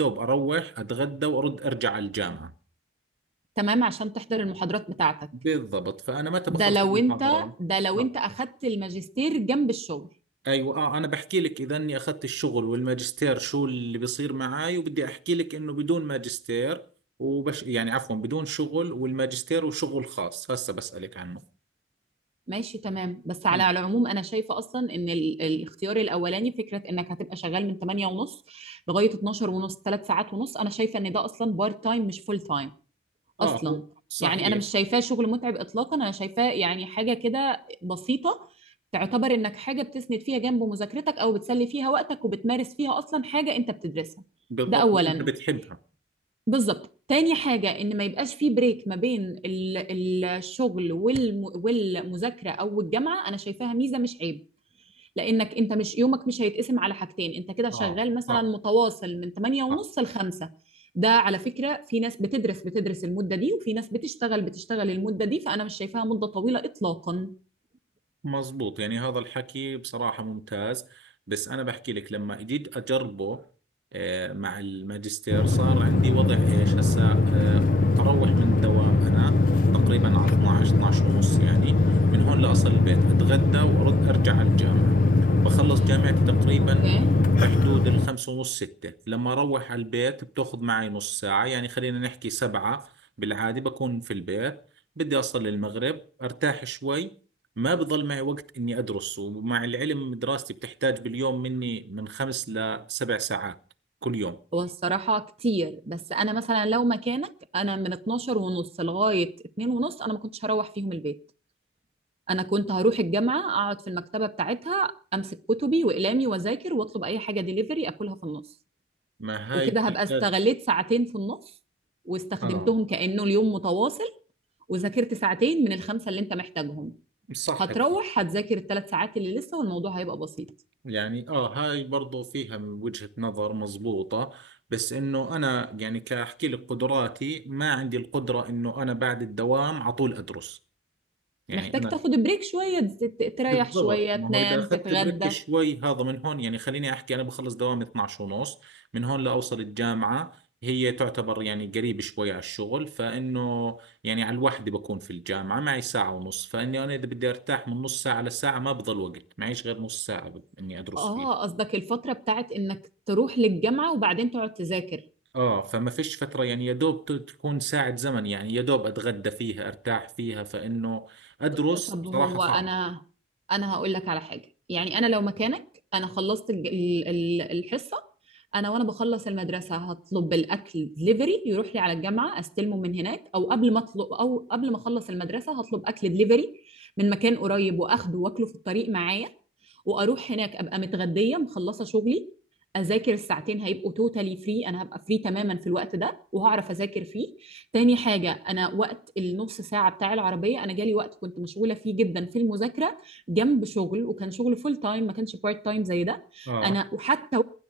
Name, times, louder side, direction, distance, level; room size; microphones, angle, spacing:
voice 1, 0.0-2.5 5.4-7.5 7.9-8.1 10.4-16.8 17.2-21.4 23.5-23.6 33.4-33.8 34.1-34.6 44.5-45.8 57.7-58.0 58.3-58.4 59.7-59.8 68.2-73.4 73.9-77.7 78.0-79.4 79.7-81.8 82.1-85.0 85.4-87.0 87.3-92.9 93.2-94.6 95.0-97.1 97.6-103.6 104.0-104.4 119.2-119.7 120.1-120.3 122.4-122.7 127.3-127.6 130.8-140.6 141.5-141.9 143.5-150.3 150.6-161.3 165.3-172.7 206.5-206.8, right 4 dB, 70° right, 0.7 m, -28 dB
voice 2, 3.6-5.3 6.5-10.1 22.5-32.7 33.4-33.8 34.2-38.4 38.9-44.1 44.7-45.3 46.5-54.4 55.2-60.5 60.9-67.3 86.6-87.1 104.5-109.3 109.6-111.2 112.3-118.4 119.5-121.4 122.1-124.1 124.7-126.9 127.6-130.5 141.5-145.3 160.9-162.8 163.1-165.0 171.9-173.0 173.5-174.4 174.7-175.6 175.9-178.0 178.5-189.3 189.9-192.2 192.7-207.4, right 2 dB, 35° right, 0.7 m, -26 dB
sound 1, 75.3-88.1, left 2 dB, 45° left, 0.7 m, -20 dB
19.0 x 10.5 x 6.1 m
head